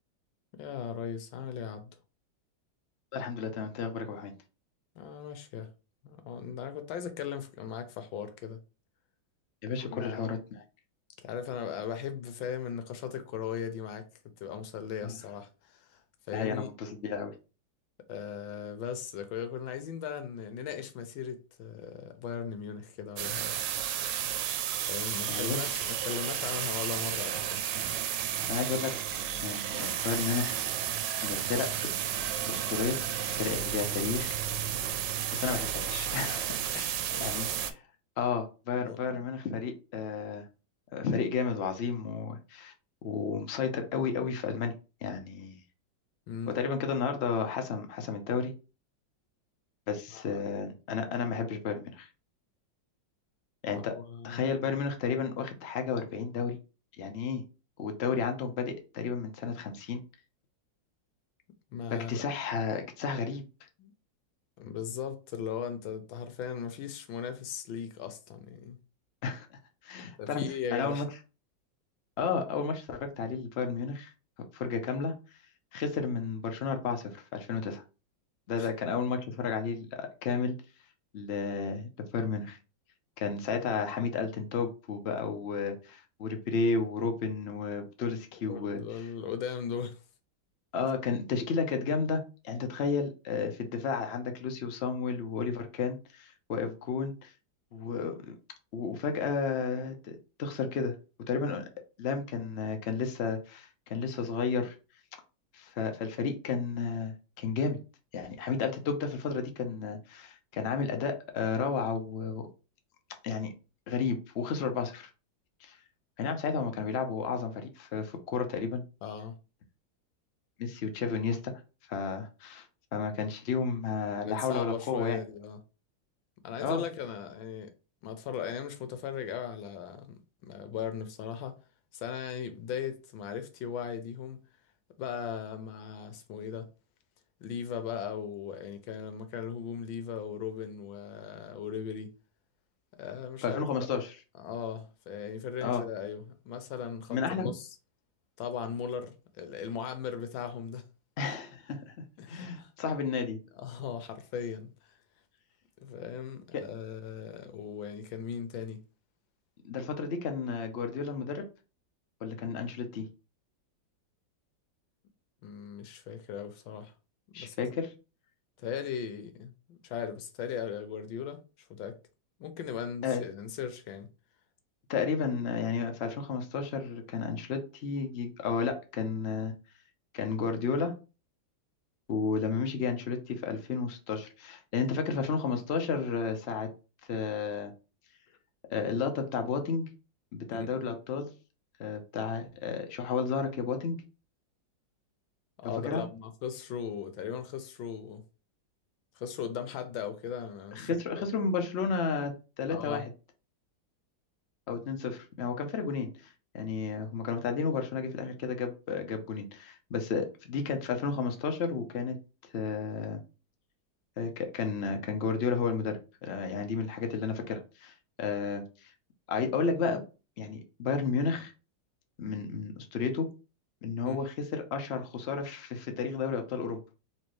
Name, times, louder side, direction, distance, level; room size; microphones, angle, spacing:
voice 1, 0.5-1.9 5.0-5.7 6.0-8.6 9.8-10.3 11.2-14.1 14.4-16.0 16.3-16.7 18.1-23.5 24.9-27.6 36.7-37.1 38.8-39.2 46.3-46.6 50.1-50.4 53.7-54.4 61.7-62.2 63.8-63.9 64.6-68.8 70.0-71.0 78.6-78.7 88.5-90.0 119.0-119.4 124.2-125.6 126.4-127.7 128.0-131.6 131.9-134.4 135.0-136.7 137.4-142.1 143.0-143.7 144.4-147.7 148.4-150.8 152.2-152.7 153.5-154.7 155.8-158.8 165.4-166.9 167.3-167.5 168.6-171.4 171.7-172.0 172.4-174.1 190.5-190.7 195.6-198.2 199.2-200.9 201.2-201.3 202.7-203.0 224.0-224.2, left 8 dB, 85° left, 1.5 m, -38 dB
voice 2, 3.1-4.3 9.6-10.6 15.0-15.2 16.3-17.3 25.3-25.9 28.5-28.9 29.4-30.7 31.2-32.1 32.5-33.0 33.3-34.4 34.7-35.0 35.3-37.8 38.2-40.5 40.9-42.7 43.0-44.7 45.0-45.6 46.5-48.5 49.9-52.1 53.6-54.0 54.2-56.6 57.0-57.4 57.8-60.0 61.9-63.4 69.2-69.5 69.8-70.4 70.7-71.1 72.2-74.1 74.5-75.2 75.7-77.8 78.5-80.6 81.1-82.6 83.2-88.8 90.7-97.3 97.7-98.3 98.7-100.9 101.3-101.6 102.0-104.8 105.5-107.8 108.1-112.5 113.2-113.5 113.9-115.1 115.6-115.8 116.2-118.8 120.6-121.5 121.9-122.7 122.9-125.2 126.6-126.8 143.4-144.1 145.6-145.8 147.1-147.5 151.2-151.9 152.3-153.4 156.5-156.6 159.6-161.5 162.2-163.1 167.3-167.9 173.0-173.2 174.9-179.5 180.1-181.0 182.1-186.7 187.1-187.7 188.7-189.9 190.3-191.3 191.8-194.0 195.8-196.0 200.8-203.1 204.7-212.2 212.5-213.2 214.2-218.9 219.3-220.0 220.4-221.5 222.2-223.3 223.8-226.8, left 5 dB, 70° left, 0.6 m, -32 dB
sound 1, 23.2-37.7, right 10 dB, 75° right, 1.2 m, -32 dB
4.3 x 2.8 x 3.0 m
omnidirectional pair, 2.1 m